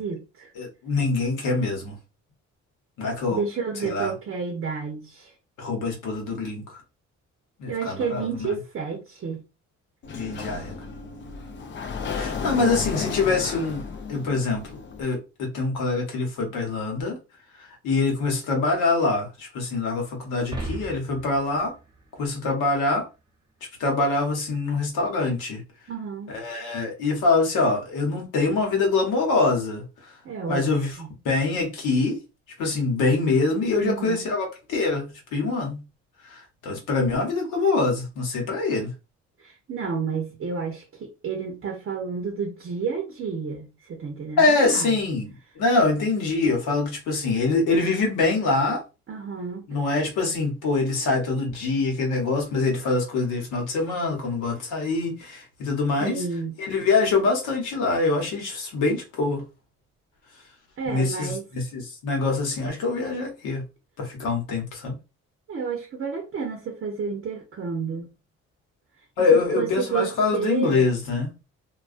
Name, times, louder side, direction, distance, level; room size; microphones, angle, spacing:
voice 1, 0.0-0.5 3.3-5.3 7.7-9.4 12.4-12.5 25.9-26.3 30.2-30.7 31.0-31.1 33.8-34.3 39.4-44.9 49.1-49.7 56.0-56.5 60.8-61.4 65.5-68.1 69.3-70.8, right 5 dB, 45° right, 0.6 m, -30 dB
voice 2, 0.6-2.0 3.0-3.4 3.8-4.1 5.6-6.8 7.6-8.6 10.1-10.8 12.1-17.2 17.6-21.7 22.2-23.0 23.8-25.6 26.3-30.2 30.5-31.0 31.2-32.2 32.6-35.8 36.2-38.9 44.4-48.8 49.7-56.2 56.6-59.4 60.9-63.6 64.0-65.0 69.2-71.3, left 3 dB, 90° left, 1.0 m, -24 dB
Sliding door, 10.0-15.0, left 6 dB, 40° left, 0.4 m, -33 dB
sound 1, 20.4-22.9, right 2 dB, 15° right, 0.8 m, -37 dB
2.3 x 2.2 x 2.4 m
cardioid pair, 90°, 30 cm